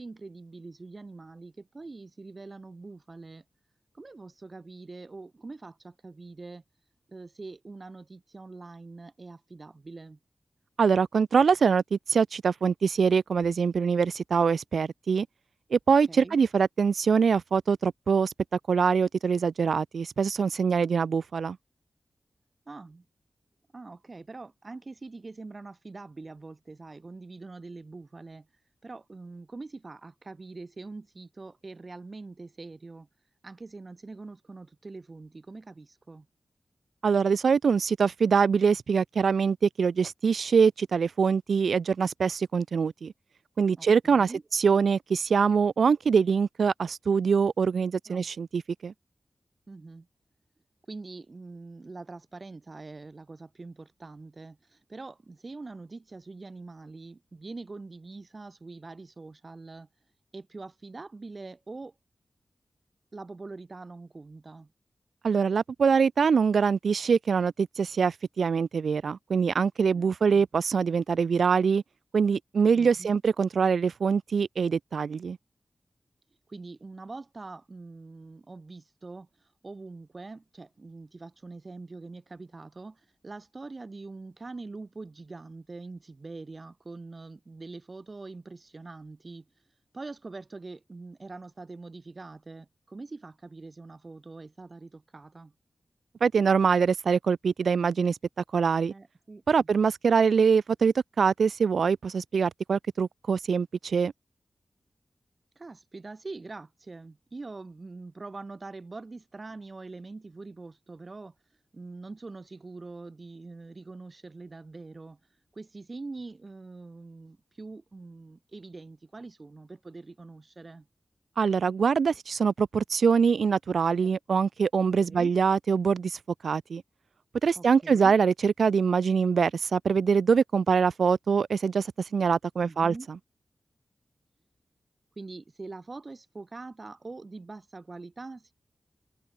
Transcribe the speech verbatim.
incredibili sugli animali che poi si rivelano bufale, come posso capire o come faccio a capire, eh, se una notizia online è affidabile? Allora, controlla se la notizia cita fonti serie come ad esempio università o esperti e poi cerca Ok? di fare attenzione a foto troppo spettacolari o titoli esagerati, spesso sono segnali di una bufala. Ah, ah, ok, però anche i siti che sembrano affidabili a volte, sai, condividono delle bufale, però mm, come si fa a capire se un sito è realmente serio, anche se non se ne conoscono tutte le fonti? Come capisco? Allora, di solito un sito affidabile spiega chiaramente chi lo gestisce, cita le fonti e aggiorna spesso i contenuti. Quindi Ok. cerca una sezione chi siamo o anche dei link a studio o organizzazioni No. scientifiche. Mhm. Quindi, mhmm, la trasparenza è la cosa più importante. Però se una notizia sugli animali viene condivisa sui vari social, è più affidabile o la popolarità non conta? Allora, la popolarità non garantisce che una notizia sia effettivamente vera, quindi anche le Eh. bufale possono diventare virali, quindi meglio Mh-mh. sempre controllare le fonti e i dettagli. Quindi una volta, mhmm, ho visto ovunque, cioè, mhmm, ti faccio un esempio che mi è capitato, la storia di un cane lupo gigante in Siberia con eh, delle foto impressionanti. Poi ho scoperto che, mhmm, erano state modificate. Come si fa a capire se una foto è stata ritoccata? Infatti è normale restare colpiti da immagini spettacolari, Eh, sì. però per mascherare le foto ritoccate, se vuoi, posso spiegarti qualche trucco semplice. Caspita, sì, grazie. Io mm, provo a notare bordi strani o elementi fuori posto, però mm, non sono sicuro di eh, riconoscerle davvero. Questi segni ehm, più mm, evidenti, quali sono per poter riconoscere? Allora, guarda se ci sono proporzioni innaturali o anche ombre Ok, sbagliate o bordi sfocati. Potresti ok. anche usare la ricerca di immagini inversa per vedere dove compare la foto e se è già stata segnalata come Mhm. falsa. Quindi se la foto è sfocata o di bassa qualità,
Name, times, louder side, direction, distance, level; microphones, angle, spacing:
voice 1, 0.0-3.4 3.9-6.6 7.1-10.2 16.1-16.4 22.7-23.0 23.7-36.3 43.8-44.4 48.1-48.3 49.7-50.1 50.9-59.9 60.3-61.9 63.1-64.7 69.9-70.4 72.7-73.2 76.5-95.5 98.9-99.7 105.5-120.9 124.0-124.1 124.8-125.3 127.6-128.1 132.6-133.1 135.2-138.5, right 3 dB, 35° right, 2.8 m, -44 dB
voice 2, 10.8-15.3 15.7-18.3 18.7-21.6 37.0-43.1 43.6-48.9 65.2-71.8 72.1-75.4 96.2-98.2 98.5-98.9 99.5-104.1 121.4-126.2 126.4-126.8 127.4-131.9 132.1-132.9, right 6 dB, 85° right, 0.7 m, -24 dB
wide cardioid pair, 135°, 0 cm